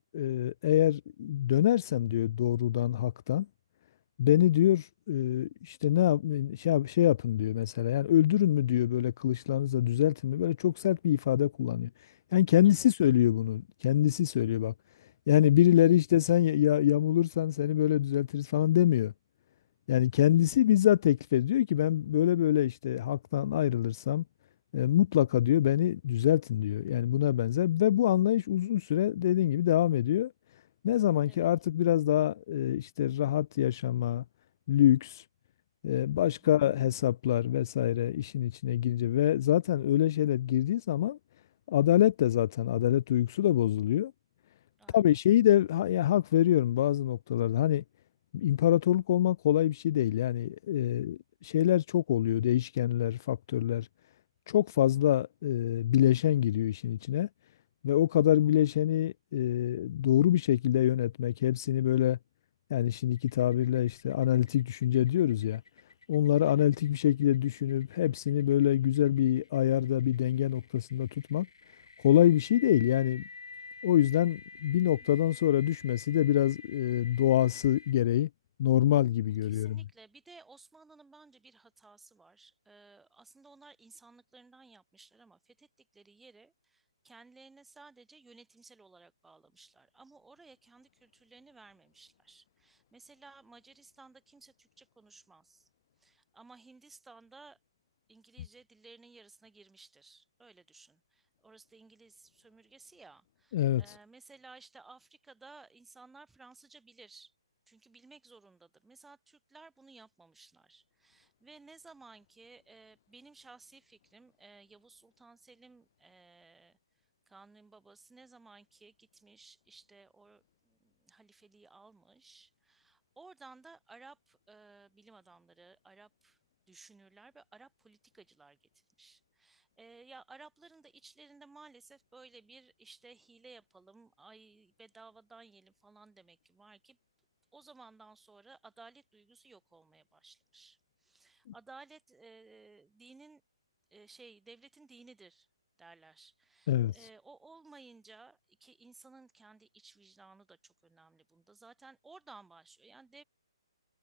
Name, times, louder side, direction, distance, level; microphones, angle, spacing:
voice 1, 0.0-3.5 4.2-14.7 15.3-19.1 19.9-24.2 24.7-30.3 30.8-34.2 34.7-35.2 35.8-41.2 41.7-44.1 44.9-47.8 48.3-53.9 54.5-57.3 57.8-62.2 62.7-65.6 66.1-71.5 72.0-73.2 73.8-78.3 78.6-79.8 103.5-103.8 146.7-146.9, left 12 dB, 40° left, 0.4 m, -25 dB
voice 2, 19.9-20.6 31.3-31.5 36.3-36.6 44.8-45.2 54.8-55.1 66.4-66.7 75.0-75.5 79.4-95.7 96.0-97.6 98.1-107.3 107.7-116.8 117.3-126.4 126.7-137.0 137.5-143.4 143.9-145.5 145.8-153.2, right 3 dB, 5° right, 6.3 m, -57 dB
sound 1, 63.2-77.9, left 4 dB, 80° left, 6.7 m, -50 dB
hypercardioid pair, 140°, 3 cm